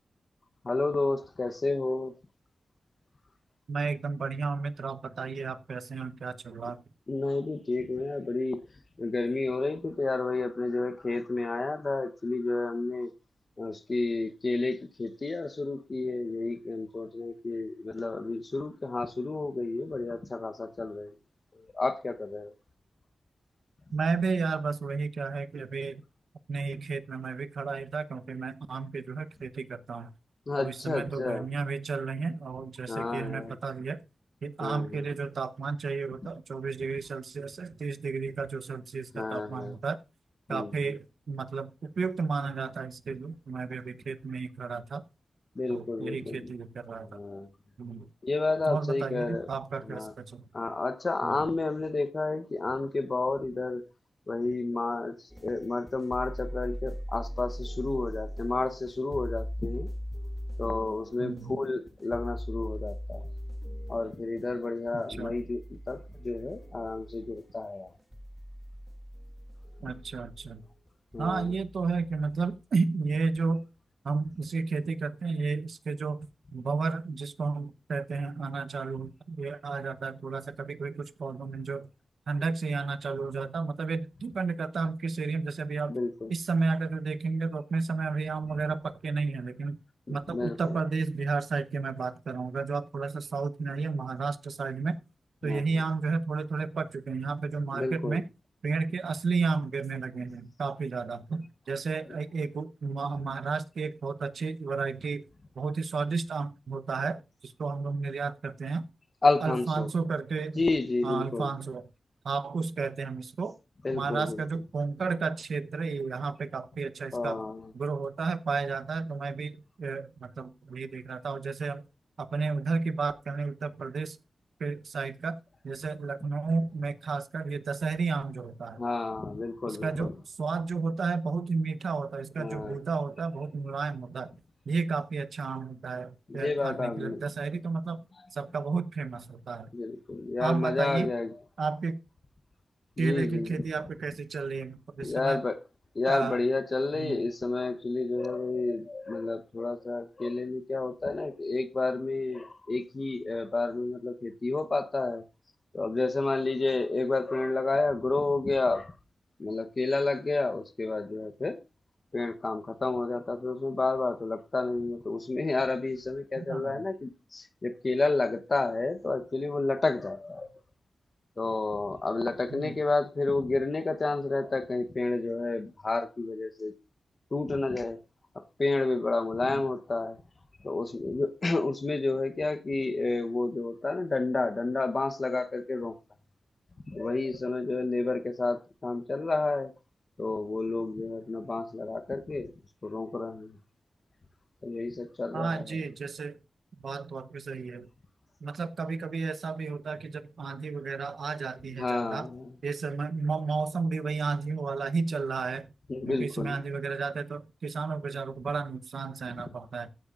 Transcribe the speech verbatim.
Hello दोस्त, कैसे हो? मैं एकदम बढ़िया हूँ मित्र। आप बताइए, आप कैसे हैं, क्या चल रहा है? मैं भी ठीक हूँ यार। बड़ी गर्मी हो रही थी तो यार वही अपने जो है खेत में आया था। एक्चुअली जो है हमने उसकी केले की खेती यार शुरू की है। यही कि हम सोच रहे हैं कि मतलब अभी शुरू हाँ शुरू हो गई है, बढ़िया अच्छा खासा चल रहा है। आप क्या कर रहे हो? मैं भी यार बस वही क्या है कि अभी अपने ही खेत में मैं भी खड़ा ही था, क्योंकि मैं आम की जो है खेती करता हूँ। तो इस अच्छा समय तो अच्छा। गर्मियाँ भी चल रही हैं, और जैसे कि हाँ हमें यार। पता भी है कि आम के हाँ लिए जो तापमान चाहिए होता है चौबीस डिग्री सेल्सियस से तीस डिग्री का जो सेल्सियस का हाँ तापमान हाँ। होता है, हम्म। काफी मतलब उपयुक्त माना जाता है इसके लिए। मैं भी अभी खेत में ही खड़ा था, तो बिल्कुल यही बिल्कुल। खेती कर रहा था। हाँ, हम्म। ये बात आप और सही कह बताइए, रहे आपका हो। हाँ कैसा चल हाँ। अच्छा, रहा है? आम में हमने देखा है कि आम के बौर इधर वही मार्च ए, मतलब मार्च अप्रैल के आसपास से शुरू हो जाते हैं, मार्च से शुरू हो जाते हैं। तो उसमें हम्म। फूल लगना शुरू हो जाता है और फिर इधर बढ़िया अच्छा मई जून तक जो है आराम से गिरता है। अच्छा अच्छा। हाँ, हाँ ये तो है कि मतलब ये जो हम इसकी खेती करते हैं, ये इसके जो बवर जिसको हम कहते हैं आना चालू, ये आ जाता है थोड़ा सा कभी कभी कुछ पौधों में जो ठंडक से ही आना चालू हो जाता है। मतलब ये डिपेंड करता है हम किस एरिया में। जैसे अभी आप बिल्कुल इस समय अगर देखेंगे तो अपने समय अभी आम वगैरह पक्के नहीं है, लेकिन मतलब उत्तर बिल्कुल। प्रदेश बिहार साइड की मैं बात कर रहा हूँ। अगर जो आप थोड़ा सा साउथ में आइए महाराष्ट्र साइड में, तो हाँ यही हाँ। आम जो है थोड़े थोड़े पक चुके हैं। यहाँ पे जो मार्केट बिल्कुल। में पेड़ के असली आम गिरने लगे हैं काफी ज्यादा। जैसे ए- एक महा- महाराष्ट्र की एक बहुत अच्छी वैरायटी, बहुत ही स्वादिष्ट आम होता है, जिसको हम लोग निर्यात करते हैं, अल्फांसो। अल्फांसो करके। जी जी हाँ, बिल्कुल। अल्फांसो हापुस कहते हैं हम इसको। बिल्कुल महाराष्ट्र का जो बिल्कुल। कोंकण का क्षेत्र है, ये यहाँ पे काफी अच्छा इसका हाँ ग्रो होता है, पाया जाता है। तो मैं भी ए, मतलब ये देख रहा था। और जैसे हम अपने उधर की बात करें, उत्तर प्रदेश के साइड का, जैसे लखनऊ में खासकर ये दशहरी आम जो होता है, हाँ। बिल्कुल इसका जो बिल्कुल। स्वाद जो होता है बहुत ही मीठा होता है, इसका जो हाँ, गूदा होता है बहुत मुलायम होता है। ये काफी अच्छा आम होता है ये ये बात खाने के लिए। आपने दशहरी तो मतलब सबका बहुत फेमस होता है। बिल्कुल यार, आप मजा आ बताइए, गया। आपके जी केले की जी। खेती आपकी कैसी चल रही है? मतलब इस यार समय ब, यार आ, बढ़िया चल रही है इस समय। एक्चुअली जो है वही मतलब थोड़ा सा केले में क्या होता है ना कि एक बार में एक ही अ, बार में मतलब खेती हो पाता है। तो अब जैसे मान लीजिए एक बार पेड़ लगाया, ग्रो हो गया, मतलब केला लग गया, उसके बाद जो है फिर पेड़ काम खत्म हो जाता है, फिर उसमें बार बार तो लगता नहीं है। तो उसमें यार अभी इस समय क्या चल रहा है हाँ ना कि जब केला लगता है तो एक्चुअली वो लटक जाता है। तो अब लटकने के बाद फिर वो गिरने का चांस रहता है, कहीं पेड़ जो है भार की वजह से टूट ना जाए। अब पेड़ भी बड़ा मुलायम होता है। तो उसमें जो उसमें जो है क्या कि ए, वो जो होता है ना, डंडा डंडा बांस लगा करके रोकता है। तो वही इस समय जो है लेबर के साथ काम चल रहा है। तो वो लोग जो है अपना बांस लगा करके उसको रोक रहे हैं। तो यही सब चल रहा हाँ है। जी, जैसे बात तो आपकी सही है। मतलब कभी कभी ऐसा भी होता है कि जब आंधी वगैरह आ जाती है ज्यादा, हाँ ये समय मौ- मौसम भी वही आंधी वाला ही चल रहा है, क्योंकि इसमें बिल्कुल। आंधी वगैरह जाते हैं तो किसानों बेचारों को बड़ा नुकसान सहना पड़ता है।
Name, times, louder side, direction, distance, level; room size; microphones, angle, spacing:
voice 1, 0.6-2.1 7.1-8.6 9.0-13.1 13.6-21.1 21.7-22.5 30.5-31.4 32.9-33.5 34.6-35.0 39.1-39.8 40.5-40.7 45.6-46.5 47.1-47.5 48.2-49.5 49.9-50.1 50.5-53.8 54.3-55.2 55.4-59.9 60.6-63.2 63.9-67.9 71.1-71.5 85.9-86.3 90.1-90.6 95.4-95.6 97.7-98.2 109.2-109.9 110.6-111.5 113.8-114.4 117.1-117.6 128.8-130.1 132.4-132.8 136.4-137.2 139.7-141.3 143.0-143.5 145.0-145.6 145.9-155.2 155.7-158.9 159.4-161.6 162.1-170.5 171.4-176.7 177.3-178.0 178.3-180.2 180.6-185.9 186.9-189.7 190.2-192.5 192.8-193.5 194.6-195.7 201.8-202.5 205.9-206.6, left 3 dB, 35° left, 0.9 m, -30 dB
voice 2, 3.7-6.8 23.9-26.0 26.5-30.1 30.6-34.0 34.4-40.0 40.5-45.0 45.7-47.2 47.8-48.1 48.7-50.5 51.2-51.4 61.2-61.6 64.9-65.4 69.8-70.6 71.2-73.7 74.0-76.3 76.5-81.9 82.3-85.9 86.3-89.8 90.1-95.0 95.4-98.2 98.6-105.2 105.6-108.9 109.4-110.6 111.0-111.9 112.2-113.5 113.9-117.4 117.7-121.8 122.2-124.2 124.6-125.4 125.6-128.8 129.7-134.3 134.7-138.0 138.3-139.7 140.4-141.1 141.6-142.0 143.0-145.4 146.1-146.4 146.9-147.2 166.4-166.8 172.5-172.8 179.4-179.6 195.3-196.4 196.8-197.9 198.4-202.3 202.6-205.7 206.1-209.9, right 4 dB, 75° right, 0.8 m, -32 dB
sound 1, 55.3-72.5, equal, 5° right, 1.5 m, -40 dB
15.5 x 9.6 x 2.5 m
wide cardioid pair, 130°, 0 cm